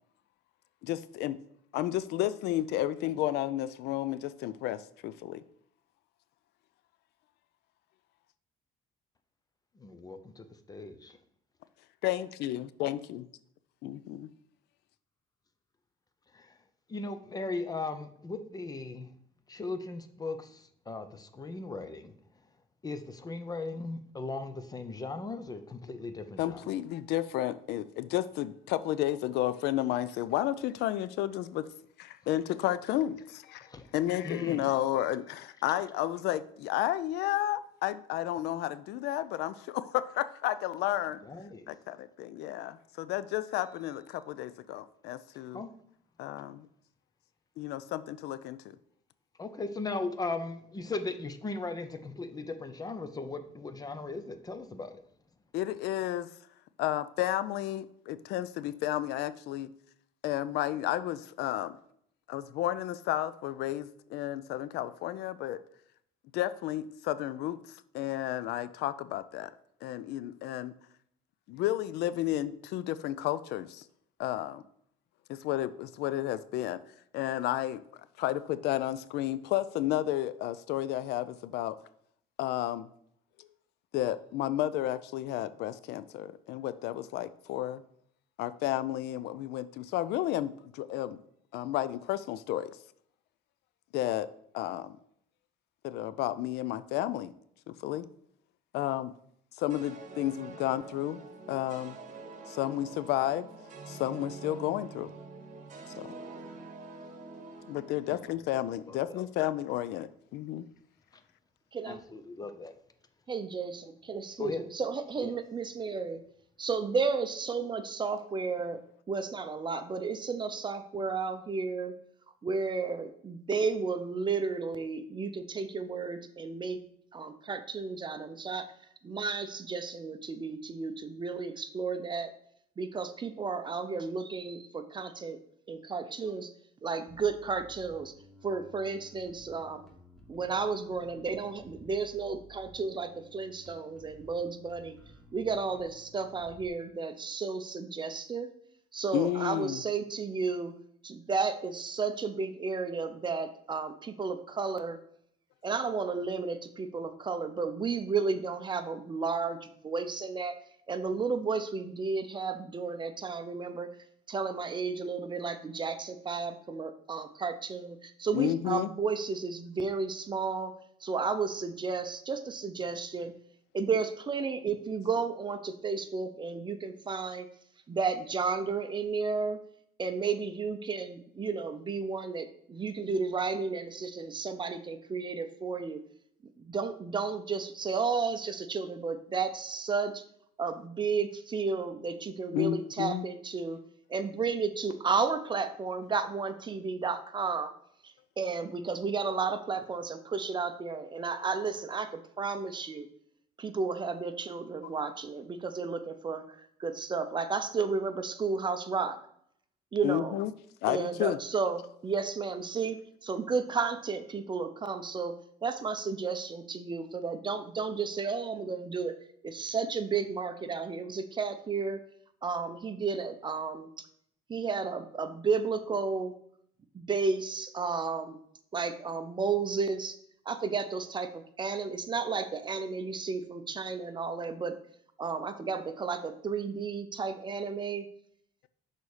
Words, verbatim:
Just, im- I'm just listening to everything going on in this room and just impressed, truthfully. Welcome to the stage. Thank you. Thank you. Mhm. You know, Mary, um, with the children's books, uh, the screenwriting, is the screenwriting along the same genres or completely different genres? Completely different. It, it- just a couple of days ago, a friend of mine said, "Why don't you turn your children's books into cartoons and make it?" You know, and I I was like, "I yeah, I I don't know how to do that, but I'm sure I can learn Right. that kind of thing." Yeah. So that just happened in a couple of days ago, as to Oh, um, you know something to look into. okay. So now, um, you said that your screenwriting is a completely different genre. So what what genre is it? Tell us about it. It is uh, family. It tends to be family. I actually am writing. I was um, I was born in the South, but raised in Southern California, but definitely Southern roots, and I talk about that. And in, and really living in two different cultures um, is what it is what it has been. And I try to put that on screen. Plus, another uh, story that I have is about. Um, that my mother actually had breast cancer and what that was like for our family and what we went through. So I really am dr- um, um, writing personal stories that um, that are about me and my family, truthfully. Um, some of the things we've gone through, um, some we survived, some we're still going through. So, but they're definitely family, Love definitely that. family oriented. hmm Can I, Absolutely love that. hey Jason, can Go excuse me. ahead. So hey, hey Yes. M- Miss Mary. So there is so much software. Well, it's not a lot, but it's enough software out here where they will literally, you can take your words and make um, cartoons out of them. So I, my suggestion would to be to you to really explore that, because people are out here looking for content in cartoons, like good cartoons. For for instance, um, when I was growing up, they don't. There's no cartoons like the Flintstones and Bugs Bunny. We got all this stuff out here that's so suggestive. So I would Mm, say to you, to- that is such a big area that um, people of color, and I don't want to limit it to people of color, but we really don't have a large voice in that. And the little voice we did have during that time, remember telling my age a little bit, like the Jackson five commer uh, cartoon. So we, our mm-hmm. voices is very small. So I would suggest, just a suggestion, and there's plenty, if you go onto Facebook and you can find that genre in there, and maybe you can, you know, be one that you can do the writing and assistant, and somebody can create it for you. Don't don't just say, oh, it's just a children book. That's such a big field that you can really tap Mm-hmm. into and bring it to our platform, got one T V dot com. And because we got a lot of platforms, and push it out there. And I, I listen, I can promise you people will have their children watching it because they're looking for good stuff. Like, I still remember Schoolhouse Rock, you know. Mm-hmm. I do And uh, too. so yes ma'am, see, so good content, people will come. So that's my suggestion to you for that. Don't don't just say, oh, I'm going to do it. It's such a big market out here. It was a cat here, um he did it, um he had a, a biblical base, um like um, Moses. I forgot those type of anime. It's not like the anime you see from China and all that, but um I forgot what they call, like a three D type anime.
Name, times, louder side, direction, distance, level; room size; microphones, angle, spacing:
voice 1, 0.8-1.4 1.7-5.4 12.0-13.2 13.8-14.3 26.4-31.7 32.0-33.7 33.9-41.2 41.7-45.6 46.2-46.7 47.6-48.6 55.5-56.3 56.8-59.7 60.2-61.8 62.3-65.6 66.3-69.5 69.8-70.7 71.5-73.8 74.2-74.6 75.3-76.8 77.1-77.8 78.2-81.8 82.4-82.9 83.9-87.8 88.4-91.2 91.5-92.7 93.9-94.3 94.5-95.0 95.8-97.3 97.8-98.1 98.7-99.1 99.6-101.2 101.5-102.0 102.5-103.5 103.9-105.1 106.0-106.2 107.7-110.7 149.1-149.8 168.3-168.9 192.5-193.2 210.0-210.5 210.8-211.4, left 13 dB, 80° left, 0.4 m, -32 dB
voice 2, 9.7-11.2 16.3-16.6 16.9-19.1 19.5-22.1 22.8-26.7 33.6-33.9 34.2-34.7 41.2-41.7 45.5-45.7 49.4-55.0 108.0-108.2 108.9-109.3 111.1-111.2 111.8-112.7 114.4-114.6 115.2-115.3, left 3 dB, 20° left, 0.7 m, -38 dB
sound 1, 99.7-109.0, right 3 dB, 50° right, 1.3 m, -47 dB
voice 3, 113.3-116.2 116.6-118.8 119.1-121.9 122.4-126.8 127.1-128.7 129.0-132.3 132.8-135.4 135.7-136.5 136.8-138.1 138.4-139.8 140.3-145.0 145.3-148.5 148.9-150.7 151.0-155.0 155.6-160.6 160.9-163.9 164.3-170.7 171.0-173.3 173.7-177.5 177.9-179.6 180.0-186.0 186.6-190.2 190.6-193.8 194.1-197.7 198.0-203.1 203.6-209.2 209.9-210.4 210.9-215.3 215.6-219.1 219.4-222.0 222.4-224.1 224.5-226.3 226.9-228.4 228.7-230.2 230.5-234.8 235.2-238.1, right 5 dB, 25° right, 0.6 m, -33 dB
Bass guitar, 137.1-146.7, left 1 dB, ahead, 1.2 m, -56 dB
6.2 x 4.1 x 4.8 m
cardioid pair, 110°, 17 cm